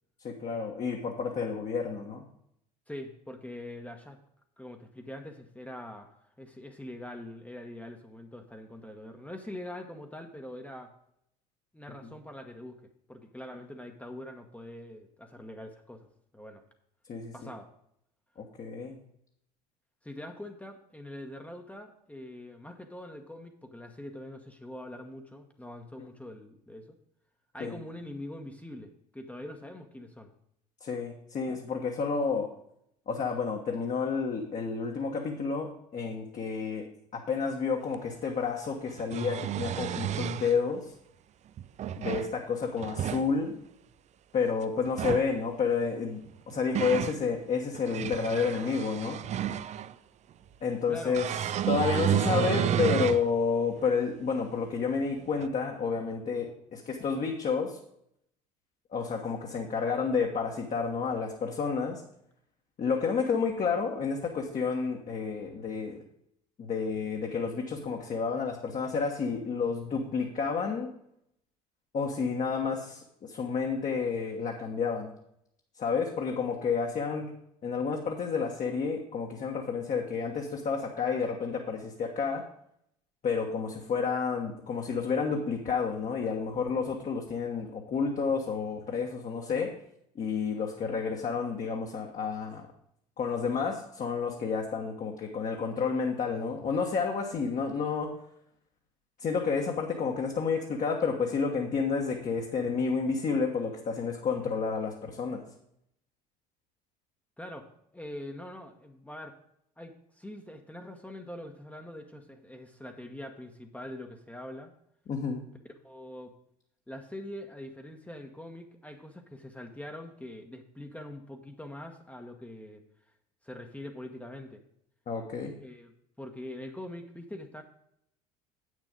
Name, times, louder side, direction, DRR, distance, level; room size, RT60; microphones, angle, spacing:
voice 1, 0.2-2.2 17.1-17.3 18.4-19.0 27.6-27.7 30.8-32.5 33.1-36.8 37.1-40.8 42.0-43.5 44.3-49.2 50.6-51.2 51.7-57.8 58.9-62.0 62.8-66.0 66.6-70.9 71.9-75.1 75.8-77.3 77.6-82.4 83.2-89.7 90.1-92.7 93.2-98.1 99.2-105.4 115.1-115.4 125.1-125.5, left 5 dB, 35° left, 1 dB, 1.3 m, -30 dB
voice 2, 2.9-4.2 4.6-10.9 11.7-12.8 13.1-16.1 16.3-16.6 17.3-17.7 20.0-27.0 27.5-30.3 50.9-51.2 107.4-107.7 107.9-109.4 109.8-114.7 115.7-116.3 116.9-122.8 123.4-124.6 125.6-127.6, left 1 dB, 5° left, 4 dB, 1.0 m, -43 dB
sound 1, 37.9-38.0 38.9-40.5 41.6-42.3 42.8-43.3 44.8-45.3 46.3-47.2 47.7-49.9 51.1-53.3 53.8-53.9 55.4-55.5, right 10 dB, 35° right, 0.4 m, -31 dB
8.2 x 6.5 x 5.1 m, 0.73 s
hypercardioid pair, 65°, 21 cm